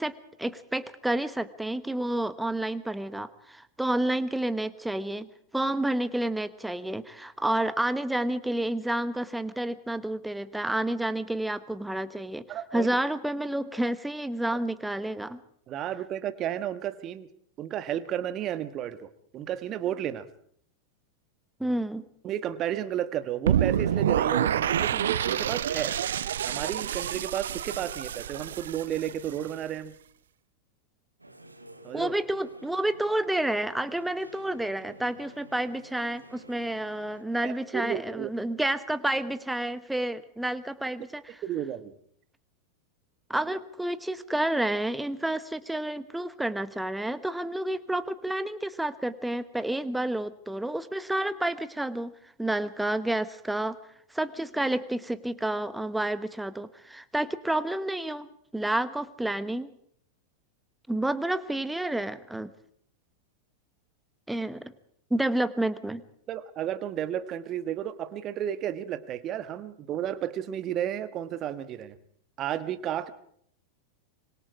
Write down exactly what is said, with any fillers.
Accept expect कर ही सकते हैं कि वो ऑनलाइन पढ़ेगा। तो ऑनलाइन के लिए नेट चाहिए, फॉर्म भरने के लिए नेट चाहिए, और आने जाने के लिए एग्ज़ाम का सेंटर इतना दूर दे देता है, आने जाने के लिए आपको भाड़ा चाहिए। हजार रुपए में लोग कैसे ही एग्ज़ाम निकालेगा? हजार रुपए का क्या है ना, उनका सीन, उनका हेल्प करना नहीं है अनएम्प्लॉयड को, उनका सीन है वोट लेना। हम्म ये कंपैरिजन गलत कर रहे हो। वो पैसे इसलिए दे रहे हैं उनके पास है, हमारी कंट्री के पास खुद के पास नहीं है पैसे, हम खुद लोन ले लेके तो रोड बना रहे हैं हम। वो भी तू वो भी तोड़ दे रहा है, अगर मैंने तोड़ दे रहा है ताकि उसमें पाइप बिछाए, उसमें नल बिछाए, गैस का पाइप बिछाए, फिर नल का पाइप बिछाए। अगर कोई चीज कर रहे हैं, इंफ्रास्ट्रक्चर अगर इम्प्रूव करना चाह रहे हैं, तो हम लोग एक प्रॉपर प्लानिंग के साथ करते हैं। एक बार लोड तोड़ो, उसमें सारा पाइप बिछा दो, नल का, गैस का, सब चीज का, इलेक्ट्रिसिटी का वायर बिछा दो, ताकि प्रॉब्लम नहीं हो। लैक ऑफ प्लानिंग बहुत बड़ा फेलियर है डेवलपमेंट में। मतलब अगर तुम डेवलप्ड कंट्रीज देखो तो अपनी कंट्री देख के अजीब लगता है कि यार हम दो हज़ार पच्चीस में जी रहे हैं या कौन से साल में जी रहे हैं। आज भी कास्ट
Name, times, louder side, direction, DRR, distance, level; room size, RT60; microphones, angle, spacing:
voice 1, 0.0-12.5 12.7-15.4 21.6-22.0 31.9-41.4 43.3-52.1 52.4-53.8 54.1-58.3 58.5-59.7 60.9-62.5 64.3-64.7 65.1-66.0, right 1 dB, 5° right, 14 dB, 1.1 m, -30 dB
voice 2, 12.5-12.9 14.5-14.6 15.7-17.3 17.6-20.3 22.2-25.9 26.4-29.9 31.8-32.1 37.4-38.3 41.4-41.9 66.3-71.9 72.4-73.1, right 10 dB, 35° right, 13 dB, 1.3 m, -32 dB
sound 1, 23.5-29.5, right 10 dB, 60° right, 0.8 m, -28 dB
sound 2, 31.2-37.2, right 1 dB, 85° right, 1.6 m, -52 dB
25.5 x 21.5 x 4.9 m, 0.65 s
figure-of-eight pair, 90°, 0 cm